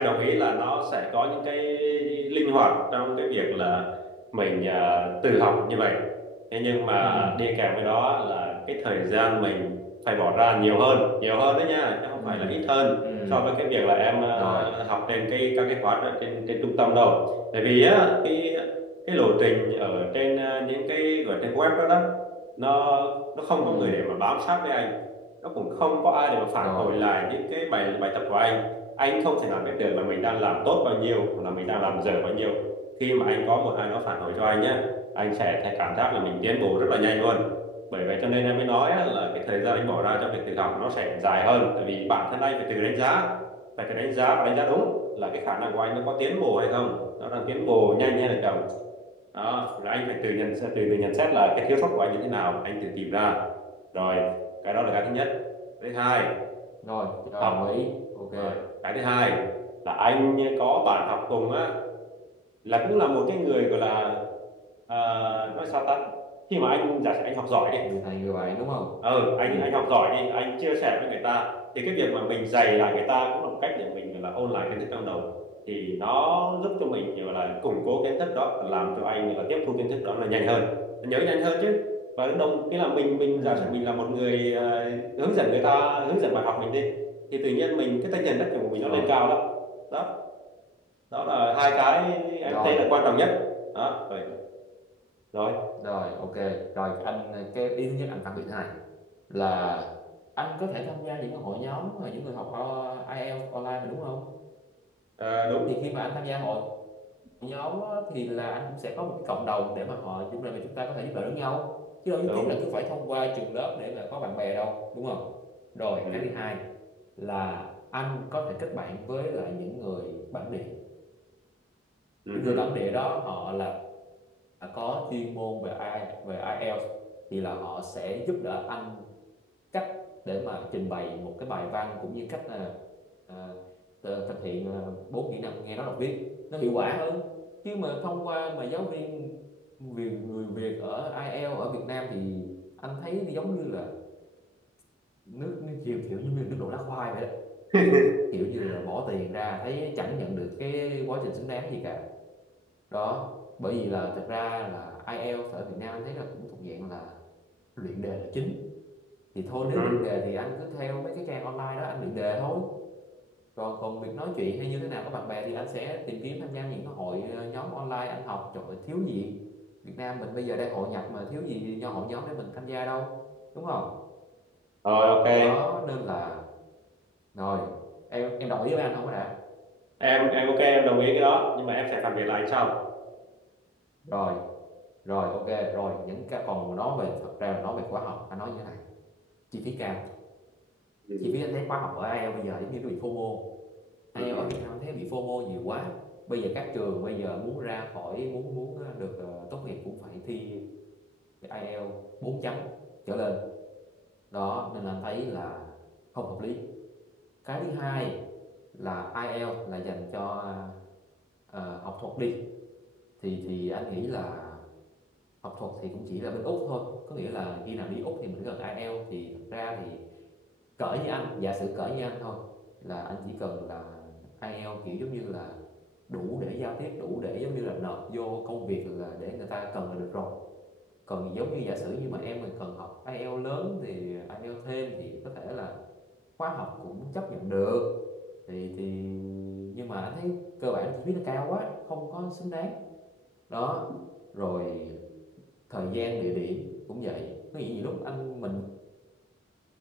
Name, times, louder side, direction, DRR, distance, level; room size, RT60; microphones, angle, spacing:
voice 1, 0.0-3.9 4.3-6.0 6.5-9.8 10.0-13.0 13.3-17.2 17.5-18.7 19.1-22.1 22.6-24.9 25.4-28.6 29.0-32.6 33.0-34.8 35.1-37.4 37.9-43.4 43.8-48.6 49.3-53.4 53.9-54.3 54.6-55.3 55.8-56.3 57.4-57.6 58.4-58.5 58.8-59.4 59.8-61.8 62.6-64.2 64.9-66.0 66.5-67.8 69.0-75.2 75.7-80.7 81.0-81.8 82.2-86.9 87.3-89.4 89.9-90.1 91.1-93.4 93.7-94.4 95.3-95.6 105.2-105.7 112.3-112.5 116.0-116.3 122.3-122.6 147.7-148.1 159.7-160.0 174.8-175.5 180.0-182.8 191.1-191.3 194.1-194.5 232.1-232.3 243.9-244.0, right 1 dB, 25° right, 2 dB, 1.6 m, -24 dB
voice 2, 7.0-7.4 12.2-12.6 13.0-13.4 14.3-14.7 23.6-24.0 26.6-26.9 56.8-58.6 67.8-68.9 69.4-69.7 83.3-83.8 88.8-89.1 92.5-92.8 95.8-98.7 99.3-99.9 100.4-104.3 105.7-106.6 107.4-111.7 112.0-115.3 115.7-116.6 117.2-120.7 122.3-123.8 124.6-126.9 127.3-129.1 129.7-129.9 130.2-132.7 133.3-133.6 134.0-136.2 136.5-137.2 137.6-139.3 139.8-142.5 142.8-143.9 145.2-147.3 148.3-152.0 152.9-153.3 153.6-157.2 157.8-158.6 159.3-162.7 163.6-169.4 169.8-173.1 173.5-173.9 175.4-176.4 177.3-177.8 178.1-179.3 184.0-184.4 185.0-188.8 189.5-190.0 191.2-193.4 194.1-195.9 196.3-200.6 201.4-202.6 203.1-203.4 204.3-205.7 206.1-206.6 207.4-208.2 208.7-210.8 211.5-212.4 213.2-214.6 215.4-216.8 217.1-220.0 220.8-222.4 222.8-225.6 226.1-230.3 231.1-235.7 236.4-237.9 238.5-242.8 243.5-243.9 244.3-245.0 245.7-248.6, equal, 15° left, 1 dB, 1.7 m, -33 dB
16.5 x 7.0 x 3.5 m, 1.2 s
head